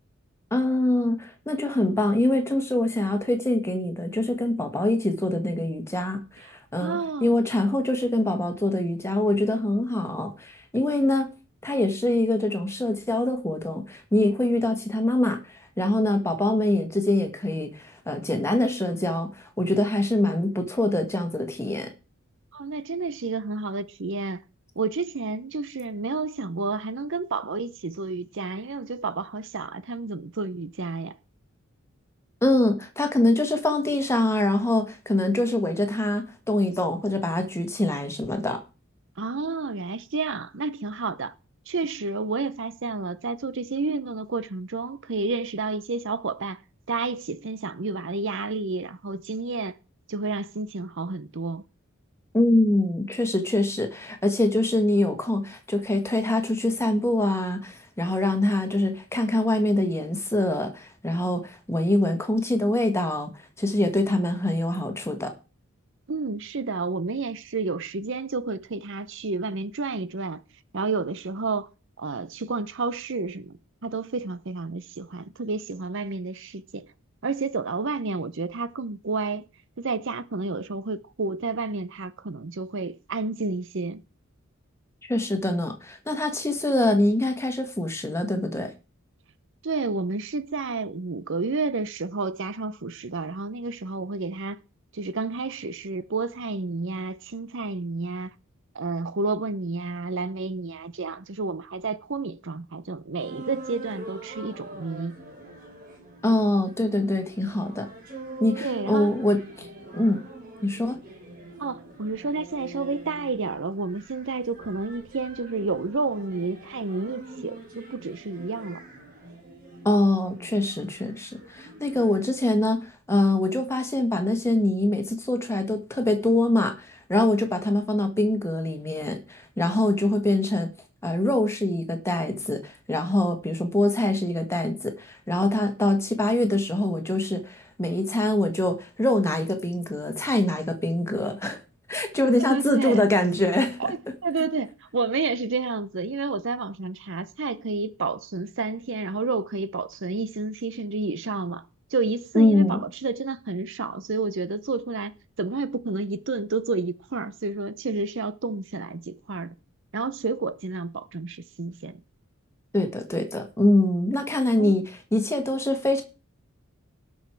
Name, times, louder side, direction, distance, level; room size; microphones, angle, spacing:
voice 1, 0.5-11.3 11.6-21.9 32.4-38.6 52.3-63.3 63.6-65.3 85.0-88.7 106.2-107.9 108.4-109.7 109.9-110.2 110.6-111.0 119.8-130.7 131.0-141.6 141.9-143.8 152.3-152.8 162.7-166.0, left 1 dB, 10° left, 1.7 m, -24 dB
voice 2, 6.8-7.4 22.5-24.4 24.8-31.1 39.2-41.3 41.7-46.6 46.9-49.7 50.1-51.6 66.1-70.4 70.7-71.7 72.0-76.9 77.2-79.4 79.8-84.0 89.6-94.6 94.9-98.3 98.7-105.2 108.6-109.1 111.6-118.8 142.4-143.0 143.8-151.6 151.9-159.5 159.9-162.0 164.6-164.7, right 3 dB, 60° right, 0.7 m, -30 dB
sound 1, 103.2-122.4, right 2 dB, 40° right, 4.1 m, -44 dB
18.0 x 6.3 x 4.6 m
head